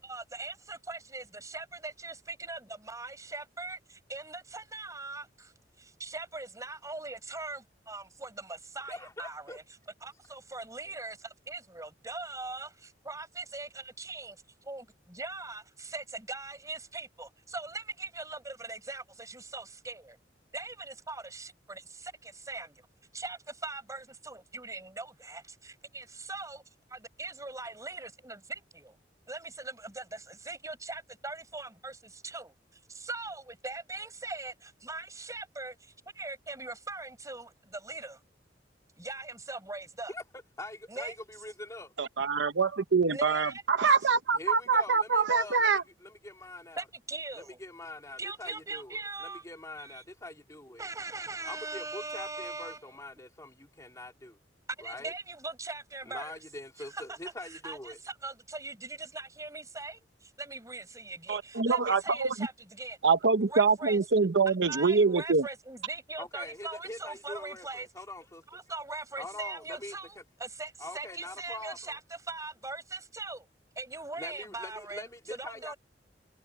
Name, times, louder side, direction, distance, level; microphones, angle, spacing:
voice 1, 0.0-5.5 5.8-9.6 10.0-20.2 20.5-22.8 23.1-26.6 26.9-29.0 29.3-32.5 32.9-38.2 39.0-40.1 40.9-41.1 43.1-43.6 46.8-47.6 48.2-49.4 49.8-50.0 50.8-52.9 54.8-56.4 56.8-57.2 57.4-63.0 63.5-64.0 64.5-67.9 68.5-73.5 73.8-75.8, right 3 dB, 20° right, 7.7 m, -41 dB
voice 2, 8.8-9.6 40.1-40.2 40.6-41.9 44.4-46.9 47.3-50.9 51.4-54.4 54.8-55.1 56.1-58.0 66.2-68.6 69.2-70.0 70.8-72.0 74.2-75.7, left 2 dB, 20° left, 3.0 m, -44 dB
voice 3, 42.0-45.8 61.3-62.5 63.0-65.5, right 4 dB, 80° right, 0.8 m, -25 dB
head